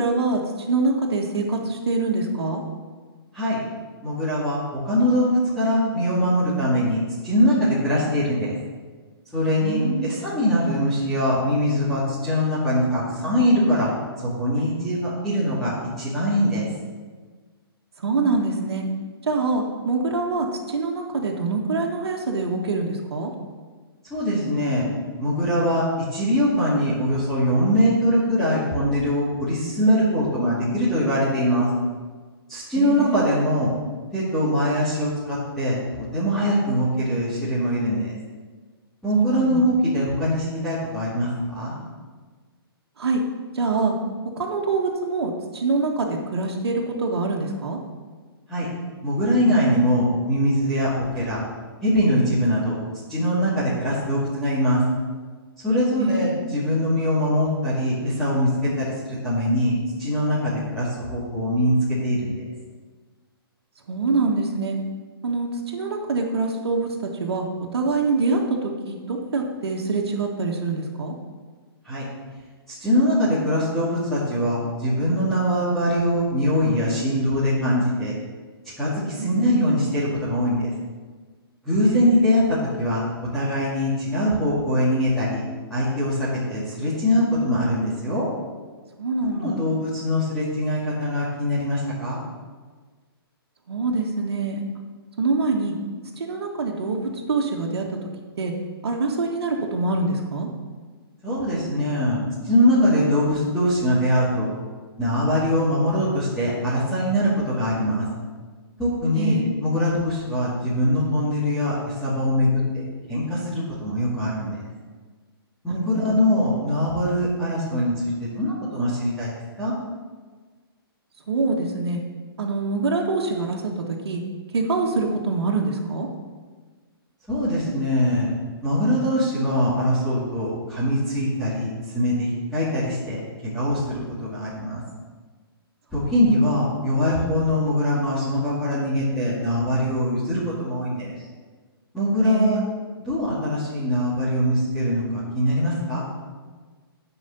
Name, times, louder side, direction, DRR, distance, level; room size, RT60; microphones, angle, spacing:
voice 1, 0.0-2.6 9.6-10.1 18.0-18.8 19.3-23.3 32.7-33.2 39.2-39.7 43.0-43.2 43.5-43.9 44.4-47.8 56.0-56.3 63.9-64.8 65.2-67.5 67.7-71.1 79.2-79.3 81.8-82.2 89.0-89.6 93.7-94.6 95.2-95.7 96.2-98.0 98.4-98.5 98.8-100.5 109.1-109.5 115.9-116.1 121.3-122.0 122.4-124.2 124.5-126.1 136.0-136.1 142.2-142.6, right 3 dB, 80° right, 0 dB, 1.6 m, -25 dB
voice 2, 4.0-8.5 9.3-13.9 14.2-15.7 16.0-16.7 24.1-24.8 25.2-31.7 32.5-33.7 34.1-38.2 39.0-41.8 48.5-48.7 49.0-51.4 51.8-52.8 53.1-54.8 55.6-61.7 62.0-62.4 71.8-72.0 72.7-78.1 78.8-80.7 81.7-82.4 82.8-83.0 83.3-85.4 85.7-88.2 89.2-92.2 101.2-104.5 105.0-108.1 108.8-114.7 115.6-117.9 118.2-119.3 119.6-119.7 127.3-128.3 128.6-134.8 135.9-141.1 141.9-142.6 143.0-146.1, equal, 5° left, -12 dB, 2.3 m, -22 dB
9.2 x 5.5 x 6.9 m, 1.4 s
hypercardioid pair, 165°, 13 cm